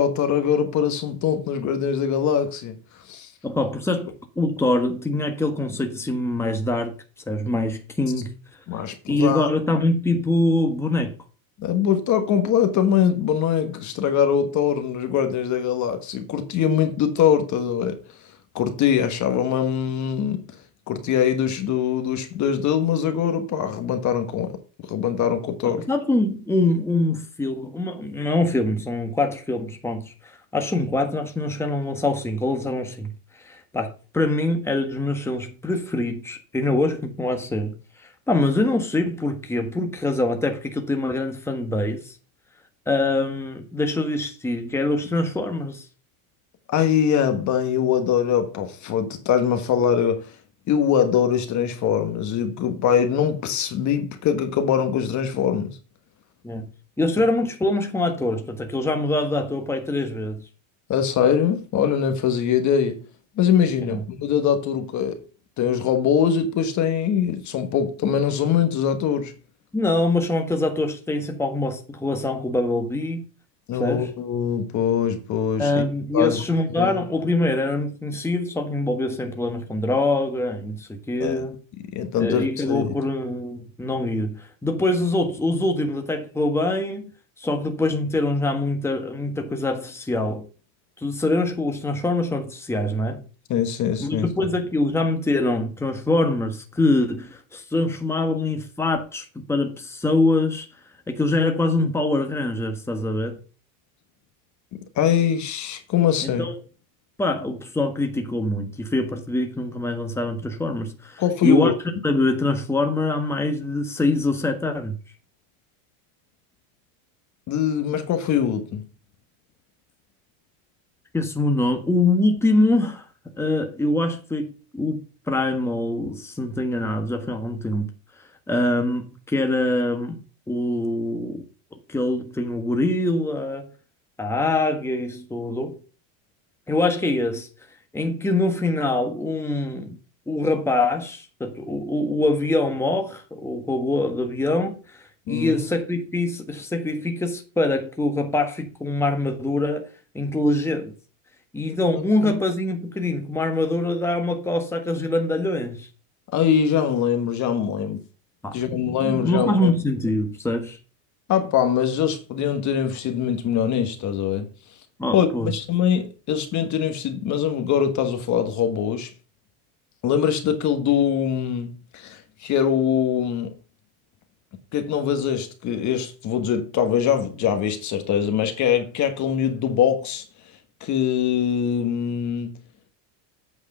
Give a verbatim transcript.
O Thor agora parece um tonto nos Guardiões da Galáxia. Opa, percebes? Porque o Thor tinha aquele conceito assim mais dark, percebes? Mais king. Mais E agora pesado. está muito tipo boneco. É porque está completamente boneco. Estragaram o Thor nos Guardiões da Galáxia. Curtia muito do Thor, estás a ver? Curtia, achava mesmo. Curtia aí dos, do- dos poderes dele, mas agora pá, arrebentaram com ele. Arrebentaram com o Thor. Sabe um, um, um filme, uma- não é um filme, são quatro filmes, prontos. Acho que são quatro, acho que não chegaram a lançar o cinco, ou lançaram os cinco. Pá, para mim era dos meus filmes preferidos, ainda hoje continua a ser. Pá, mas eu não sei porquê, por que razão, até porque aquilo tem uma grande fanbase, ahm, deixou de existir, que era os Transformers. Ai, é bem, eu adoro. Opa, foda, estás-me a falar. Eu, eu adoro os Transformers. E que, pá, eu não percebi porque é que acabaram com os Transformers. Né? E eles tiveram muitos problemas com atores, portanto aquilo já mudaram de ator para aí três vezes. A sério? Olha, nem fazia ideia. Mas imagina, Yeah. muda de ator o quê? Tem os robôs e depois tem. São pouco, também não são muitos atores. Não, mas são aqueles atores que têm sempre alguma relação com o Bumblebee, percebes? Oh, pois, pois. E, Um, e esses se mudaram. O primeiro era muito conhecido, só que envolvia sempre problemas com droga e não sei o quê. é, e então eh, deve E acabou por ser. eh, não ir. Depois os outros, os últimos até que correu bem, só que depois meteram já muita, muita coisa artificial. Tu sabemos que os Transformers são artificiais, não é? Sim, sim, Mas sim, depois sim. aquilo já meteram Transformers que se transformavam em fatos para pessoas. Aquilo já era quase um Power Ranger, estás a ver? Ai, como assim? Então, pá, o pessoal criticou muito e foi a partir daí que nunca mais lançaram Transformers. Qual foi E o eu acho que outro? ando a ver Transformer há mais de seis ou sete anos. De- mas qual foi o último? Esquece-me o nome. O último, eh, eu acho que foi o Primal, se não estou enganado, já foi há algum tempo. Ahm, que era o, aquele que tem o gorila, a águia, isso tudo. Eu acho que é esse, em que no final um, o rapaz, portanto, o, o, o avião morre, o robô do avião, e Hum. sacrifica- sacrifica-se para que o rapaz fique com uma armadura inteligente. E então um rapazinho pequenino com uma armadura dá uma coça àqueles grandalhões. Aí já me lembro, já me lembro. Pá, Já me lembro, não já me faz muito lembro. sentido, percebes? Ah pá, mas eles podiam ter investido muito melhor nisto, estás a ver? Oh, Olha, mas pois. também eles podiam ter investido, mas agora estás a falar de robôs. Lembras-te daquele do que era o. Porque é que não vês este? Que este, vou dizer, talvez já, já viste de certeza, mas que é, que é aquele miúdo do boxe que, hum,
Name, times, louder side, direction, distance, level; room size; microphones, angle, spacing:
voice 1, 0.0-2.8 3.0-3.3 8.7-9.5 11.6-18.0 18.5-20.6 20.9-24.6 24.9-25.8 46.7-50.3 50.7-55.8 60.9-63.0 63.4-65.2 65.6-69.3 73.7-75.8 76.1-76.4 76.7-77.0 81.2-81.4 81.9-82.9 93.5-94.3 104.9-106.5 111.2-111.7 117.5-118.9 145.3-145.6 152.2-152.3 156.3-158.0 158.5-159.7 161.3-164.5 165.1-169.1 170.0-173.5 174.7-180.2 180.8-182.5, left 8 dB, 40° left, 1.4 m, -22 dB
voice 2, 3.4-6.9 7.3-8.3 9.1-11.1 25.6-33.1 33.4-37.7 38.3-42.2 42.9-45.8 56.4-56.7 57.0-60.4 63.9-64.0 69.7-73.2 73.8-74.1 75.6-81.6 82.2-87.1 87.4-90.4 91.0-93.2 94.0-100.7 101.1-103.4 106.2-106.5 107.2-111.7 112.0-114.9 121.1-123.0 123.4-127.9 128.5-130.2 130.5-131.4 131.9-133.7 134.2-135.8 136.7-137.5 137.9-140.0 140.3-145.0 145.3-149.9 150.1-150.9 151.5-155.9 158.4-160.8 165.0-165.5, left 2 dB, 5° left, 1.4 m, -24 dB
8.4 x 4.9 x 6.6 m
supercardioid pair, 125°, 43 cm